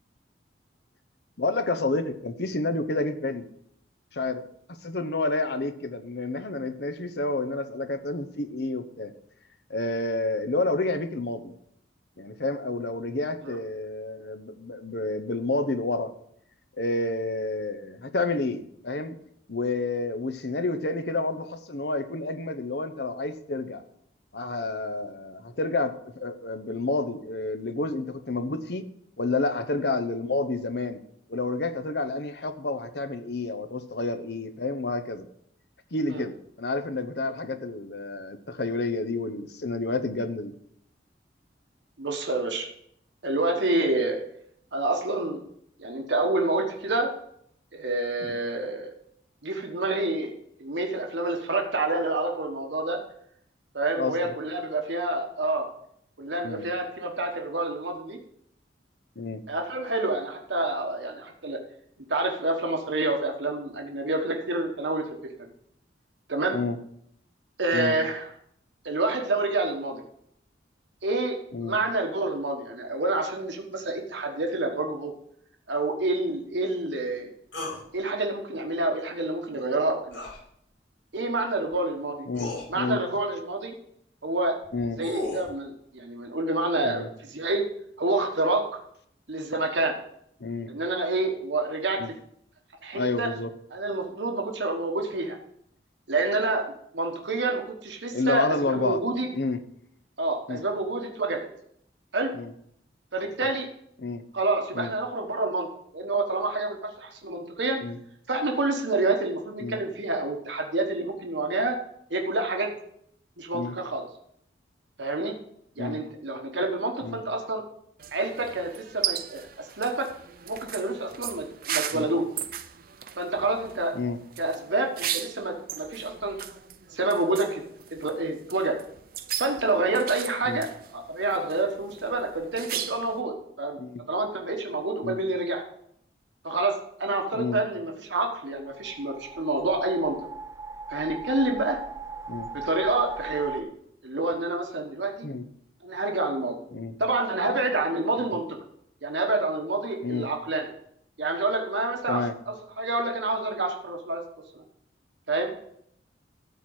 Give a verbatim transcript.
بقول لك يا صديقي، كان في سيناريو كده جه في بالي. مش عارف، حسيت ان هو لايق عليك كده، ان إن احنا نتناقش فيه سوا، وان انا اسالك هتعمل فيه ايه وبتاع. آه اللي هو لو رجع بيك الماضي، يعني فاهم، او لو رجعت آه ب- ب- بالماضي لورا. آه هتعمل ايه؟ فاهم؟ و- والسيناريو تاني كده برضه حاسس ان هو هيكون اجمد، اللي هو انت لو عايز ترجع، ه- هترجع بالماضي آه، لجزء انت كنت موجود فيه، ولا لا هترجع للماضي زمان؟ ولو رجعت هترجع لانهي حقبه، وهتعمل ايه، او هتعوز تغير ايه، فاهم؟ وهكذا. احكي لي مم. كده، انا عارف انك بتاع الحاجات ال- التخيليه دي والسيناريوهات الجامده دي. بص يا باشا، دلوقتي انا اصلا يعني انت اول ما قلت كده آه، جه في دماغي كميه الافلام اللي اتفرجت عليها لها علاقه بالموضوع ده. فاهم؟ وهي اصلا. كلها بيبقى فيها اه كلها بيبقى فيها مم. التيمه بتاعت الرجوع للماضي دي. مم. افلام حلوه يعني، حتى يعني حتى لا. انت عارف في افلام مصريه وفي افلام اجنبيه وكده كتير تناولت في الفكره دي. تمام. مم. آه مم. الواحد لو رجع للماضي، ايه مم. معنى الرجوع للماضي؟ يعني اولا عشان نشوف مثلا ايه التحديات اللي هتواجهه، او ايه ال ايه ال ايه الحاجه اللي ممكن يعملها، او ايه الحاجه اللي ممكن يغيرها او كده. ايه معنى الرجوع للماضي؟ مم. معنى مم. الرجوع للماضي هو زي كده من يعني ما نقول بمعنى مم. فيزيائي، هو اختراق للزمكان. ان مم. انا ايه ورجعت في مم. ايوه حته بالظبط. انا المفروض ما كنتش ابقى موجود فيها، لان انا منطقيا ما كنتش لسه اللي عدد اسباب الاربعه. وجودي. مم. اه اسباب مم. وجودي اتوجدت. حلو. مم. صح. فبالتالي مم. خلاص يبقى احنا مم. هنخرج بره المنطق، لان هو طالما حاجه ما ينفعش تحسن منطقيا. مم. فاحنا كل السيناريوهات اللي المفروض نتكلم مم. فيها او التحديات اللي ممكن نواجهها هي كلها حاجات مش منطقيه مم. خالص. فاهمني؟ يعني انت مم. لو هنتكلم بالمنطق فانت مم. اصلا عيلتك كانت لسه ما اسلافك ممكن كانوا لسه اصلا ما ما اتولدوش. فانت خلاص انت مم. كاسباب انت لسه ما ما فيش اصلا سبب وجودك اتو- اتوجد. فانت لو غيرت اي حاجه مم. طبيعي هتغير في مستقبلك، فبالتالي انت مش هتبقى موجود. ف- فطالما انت ما بقتش موجود امال مين اللي مم. رجع؟ فخلاص انا هفترض بقى ان ما فيش عقل، يعني ما فيش ما فيش في الموضوع اي منطق. فهنتكلم بقى مم. بطريقه تخيليه، اللي هو ان انا مثلا دلوقتي مم. انا هرجع للماضي. مم. طبعا انا هبعد عن الماضي المنطقي، يعني هبعد عن الماضي مم. العقلاني. يعني مش هقول لك ما مثلا أص- تمام. اصل حاجه اقول لك انا عاوز ارجع اشوف الرسول عليه الصلاه والسلام. فاهم؟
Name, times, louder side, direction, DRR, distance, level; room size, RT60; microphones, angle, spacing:
voice 1, 1.4-3.4 4.1-4.4 4.8-9.1 9.7-11.5 12.2-16.1 16.8-19.2 19.5-23.8 24.3-28.8 29.2-31.0 31.3-35.3 35.9-36.3 36.6-40.5 48.2-48.4 54.0-54.3 56.4-56.7 59.2-59.4 66.5-66.8 67.7-67.9 71.5-71.8 82.3-83.0 84.7-85.0 86.8-87.1 90.4-90.7 92.0-92.1 92.9-93.5 98.1-99.0 99.3-99.6 100.5-100.6 102.3-102.5 104.0-104.2 104.7-104.9 107.8-108.0 109.6-109.8 113.5-113.8 115.8-116.0 117.0-117.2 121.9-122.1 123.9-124.2 130.4-130.6 133.8-134.0 135.0-135.2 137.3-137.6 142.3-142.5 145.2-145.4 146.7-146.9 150.0-150.3 152.1-152.3, left 2 dB, 65° left, 10 dB, 0.9 m, -29 dB
voice 2, 42.0-42.7 43.2-44.2 44.7-45.4 45.8-47.1 47.7-48.9 49.4-50.3 50.6-53.0 53.7-55.7 56.2-58.2 59.5-61.6 62.1-65.0 66.3-66.6 67.6-68.3 68.8-70.0 71.0-75.1 75.7-77.3 77.9-80.2 81.1-82.3 82.7-83.7 84.2-84.6 85.0-87.7 88.0-88.8 89.3-90.0 90.7-92.1 92.8-93.3 93.7-95.4 96.1-99.3 100.2-101.4 102.1-102.3 103.1-103.7 104.3-105.7 105.9-107.8 108.3-111.8 112.1-112.7 113.4-114.1 115.0-115.3 115.8-117.6 118.1-120.1 120.4-122.3 123.2-123.9 124.4-126.4 126.9-127.6 127.9-128.7 129.4-133.8 134.1-135.6 136.4-140.2 140.9-141.8 142.5-143.7 144.0-145.3 145.8-146.6 147.0-148.4 149.0-150.7 151.2-154.2 154.5-154.6 155.3-155.5, right 2 dB, 80° right, 2 dB, 1.3 m, -28 dB
sound 1, 77.5-77.8 80.1-80.4 81.7-81.8 82.3-82.6 84.6-85.5, left 2 dB, 85° left, 5.3 m, -34 dB
sound 2, 118.0-133.2, right 10 dB, 55° right, 0.6 m, -37 dB
sound 3, 138.5-143.6, right 4 dB, 15° right, 0.6 m, -39 dB
13.0 x 4.4 x 7.9 m, 0.70 s
head